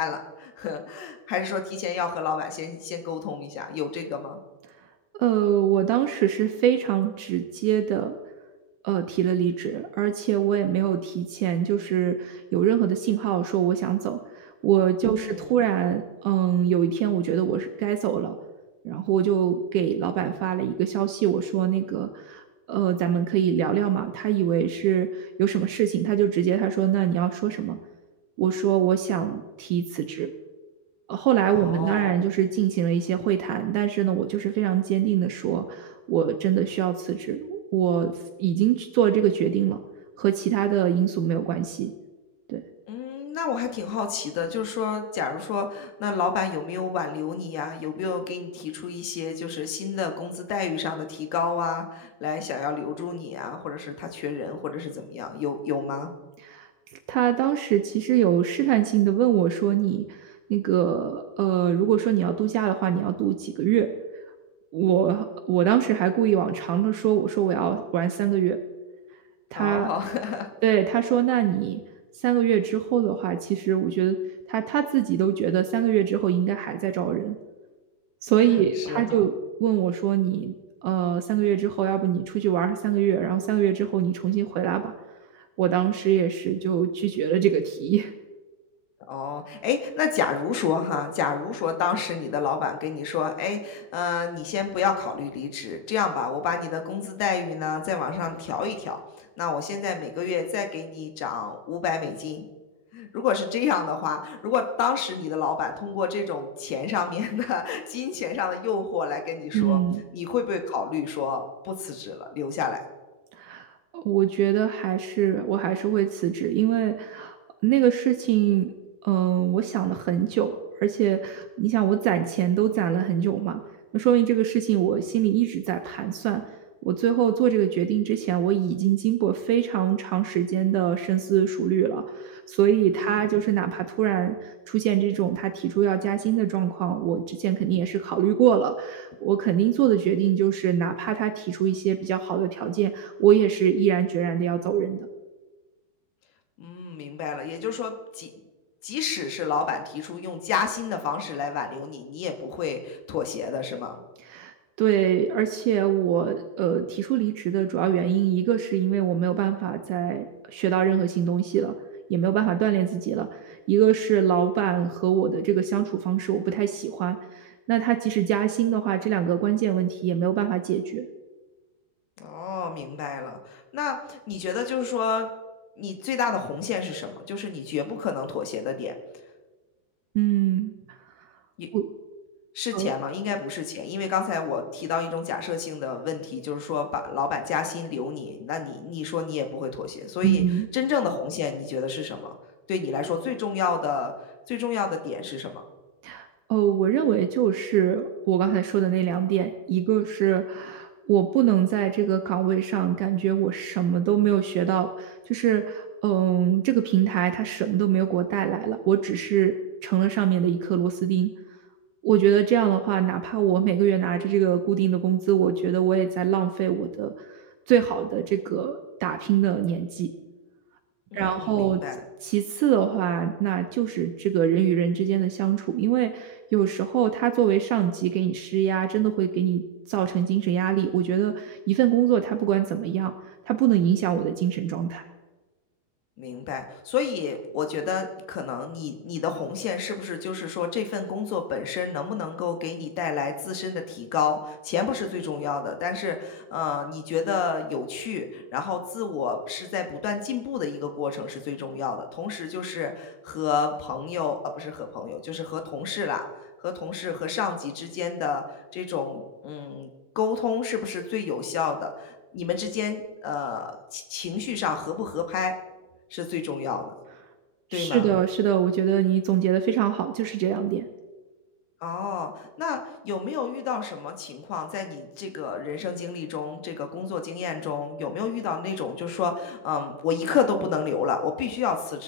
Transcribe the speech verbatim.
了，还是说提前要和老板先先沟通一下，有这个吗？呃，我当时是非常直接的，呃，提了离职，而且我也没有提前就是有任何的信号说我想走。我就是突嗯。然，嗯，有一天我觉得我是该走了，然后我就给老板发了一个消息，我说那个，呃，咱们可以聊聊吗？他以为是有什么事情，他就直接他说：“那你要说什么？”我说：“我想提辞职。”呃，后来我们当然就哦。是进行了一些会谈，但是呢，我就是非常坚定地说，我真的需要辞职，我已经去做了这个决定了，和其他的因素没有关系，对。嗯，那我还挺好奇的，就是说假如说那老板有没有挽留你呀？有没有给你提出一些就是新的工资待遇上的提高啊，来想要留住你啊，或者是他缺人，或者是怎么样，有有吗？他当时其实有试探性地问我说：“你那个，呃，如果说你要度假的话，你要度几个月？”我我当时还故意往长了说，我说：“我要玩三个月。”他哦。对，他说：“那你三个月之后的话，其实我觉得他他自己都觉得三个月之后应该还在招人。”所以他就是哈。问我说：“你，呃，三个月之后，要不你出去玩儿三个月，然后三个月之后你重新回来吧。”我当时也是就拒绝了这个提议。哦，诶，那假如说哈，假如说当时你的老板跟你说：“诶，呃，你先不要考虑离职，这样吧，我把你的工资待遇呢，再往上调一调，那我现在每个月再给你涨五百美金。”如果是这样的话，如果当时你的老板通过这种钱上面的金钱上的诱惑来跟你说，嗯。你会不会考虑说不辞职了，留下来？我觉得还是我还是会辞职。因为那个事情，呃，我想了很久，而且你想我攒钱都攒了很久嘛，那说明这个事情我心里一直在盘算。我最后做这个决定之前，我已经经过非常长时间的深思熟虑了。所以他就嗯。是哪怕突然出现这种他提出要加薪的状况，我之前肯定也是考虑过了。我肯定做的决定就是，哪怕他提出一些比较好的条件，我也是毅然决然地要走人的。嗯，明白了。也就是说即即使是老板提出用加薪的方式来挽留你，你也不会妥协的，是吗？对，而且我，呃，提出离职的主要原因，一个是因为我没有办法再学到任何新东西了，也没有办法锻炼自己了。一个是老板和我的这个相处方式我不太喜欢，那他即使加薪的话，这两个关键问题也没有办法解决。哦，明白了。那你觉得就是说，你最大的红线是什么？就是你绝不可能妥协的点。嗯，我也是钱呃。吗？应该不是钱。因为刚才我提到一种假设性的问题，就是说把老板加薪留你，那你你说你也不会妥协。所以嗯。真正的红线你觉得是什么？对你来说最重要的最重要的点是什么？呃，我认为就是我刚才说的那两点。一个是我不能在这个岗位上感觉我什么都没有学到，就是，呃，这个平台它什么都没有给我带来了，我只是成了上面的一颗螺丝钉。我觉得这样的话，哪怕我每个月拿着这个固定的工资，我觉得我也在浪费我的最好的这个打拼的年纪。然嗯，后其明白。其次的话，那就是这个人与人之间的相处。因为有时候他作为上级给你施压，真的会给你造成精神压力。我觉得一份工作它不管怎么样，它不能影响我的精神状态。明白，所以我觉得可能你你的红线是不是就是说这份工作本身能不能够给你带来自身的提高。钱不是最重要的，但是，呃，你觉得有趣，然后自我是在不断进步的一个过程是最重要的。同时就是和朋友呃，不是和朋友，就是和同事啦，和同事和上级之间的这种，嗯，沟通是不是最有效的。你们之间，呃，情情绪上合不合拍是最重要的，对是的吗？是的，我觉得你总结得非常好，就是这两点。哦，那有没有遇到什么情况，在你这个人生经历中，这个工作经验中，有没有遇到那种就是说，呃，我一刻都不能留了，我必须要辞职。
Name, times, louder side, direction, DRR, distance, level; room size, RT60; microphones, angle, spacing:
voice 1, 0.0-4.4 15.0-15.5 31.6-32.2 42.9-56.1 69.6-70.5 78.5-79.2 89.1-102.5 102.9-109.8 110.1-112.8 133.0-133.2 146.6-148.3 148.8-154.0 172.2-175.3 175.8-178.9 181.6-181.7 182.6-190.4 190.7-192.3 192.7-194.1 194.5-195.6 221.1-222.0 236.2-256.2 256.6-259.9 260.2-265.5 266.1-266.9 267.7-268.1 271.8-282.0, left 6 dB, 80° left, 6 dB, 3.2 m, -29 dB
voice 2, 5.2-8.2 8.8-18.4 18.8-27.8 28.4-30.3 31.1-38.1 38.4-39.8 40.2-41.9 42.5-42.6 56.4-56.7 57.1-63.9 64.7-68.6 69.5-69.9 70.6-71.8 72.1-74.2 74.5-77.4 78.2-79.3 79.6-80.5 80.8-84.9 85.3-88.1 109.5-110.0 113.4-113.7 113.9-117.4 117.6-118.7 119.0-123.6 123.9-126.4 126.8-145.1 154.3-161.7 162.1-171.1 180.1-181.0 181.7-181.9 182.7-182.9 190.2-190.7 196.0-209.5 209.8-211.3 212.0-217.4 217.7-220.1 221.1-221.8 222.2-235.1 267.7-270.9, right 10 dB, 85° right, 6 dB, 1.8 m, -23 dB
19.5 x 13.5 x 3.9 m, 1.2 s
omnidirectional pair, 4.4 m